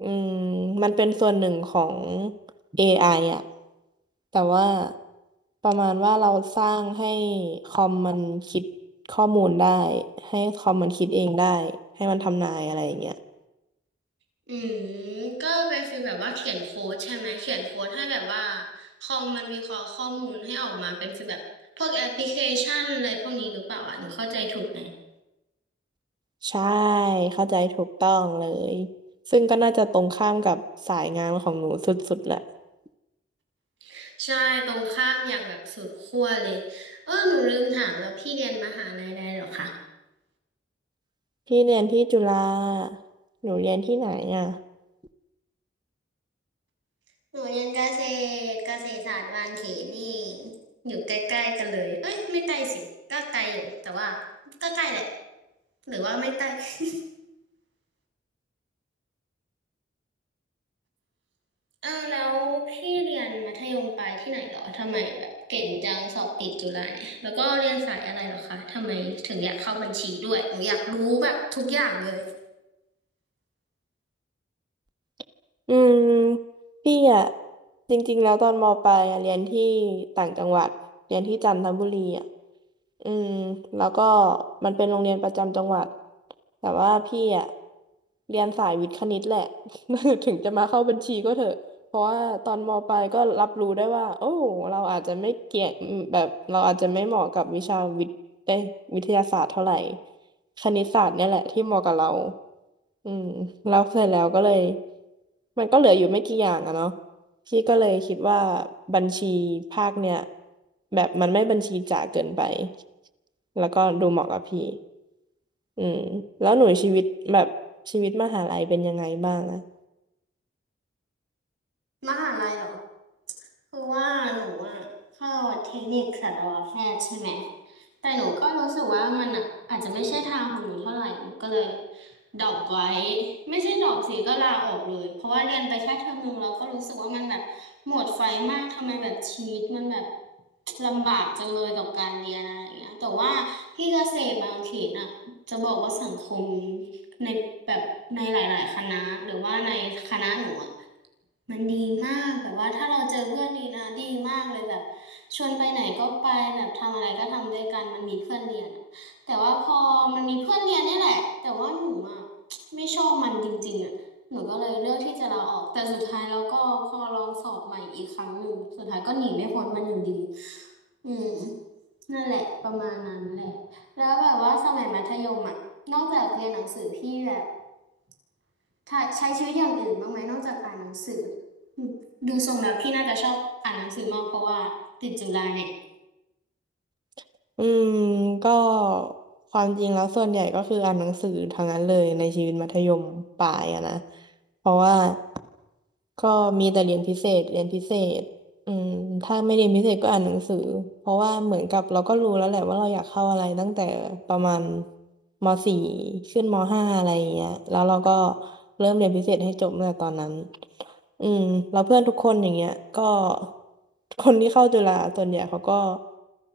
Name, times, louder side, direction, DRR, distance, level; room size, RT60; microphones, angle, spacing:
voice 1, 0.0-2.3 2.8-3.4 4.3-4.9 5.6-8.6 9.1-11.7 12.0-13.1 26.4-28.9 29.3-32.4 41.5-42.9 43.4-44.6 75.7-76.4 76.8-77.3 77.9-80.7 81.1-82.2 83.0-85.9 86.6-87.5 88.3-89.5 89.9-91.5 91.9-98.1 98.5-100.0 100.6-102.3 103.0-104.8 105.6-107.0 107.5-110.2 110.9-112.7 113.6-114.8 115.8-117.5 117.9-119.6 187.6-189.1 189.5-194.0 194.6-195.2 196.2-198.2 198.7-204.9 205.4-208.5 208.8-210.5 211.2-213.5 214.2-216.0, right 2 dB, 25° right, 12 dB, 1.4 m, -22 dB
voice 2, 14.5-21.4 21.8-24.9 33.8-39.7 47.3-50.5 50.8-52.8 53.1-54.2 54.6-55.0 55.9-57.0 61.8-72.3 122.0-122.8 123.7-124.9 125.2-127.5 127.8-140.0 140.8-145.1 145.5-146.8 147.2-147.4 147.7-147.8 148.1-150.7 151.5-162.2 162.7-163.9 164.3-170.7 171.0-171.5 172.1-175.5 175.9-177.4 178.9-181.3 181.8-181.9 182.2-183.4 183.6-184.7 185.0-185.7, right 2 dB, 85° right, 3 dB, 7.0 m, -27 dB
28.5 x 26.5 x 6.4 m, 0.96 s
head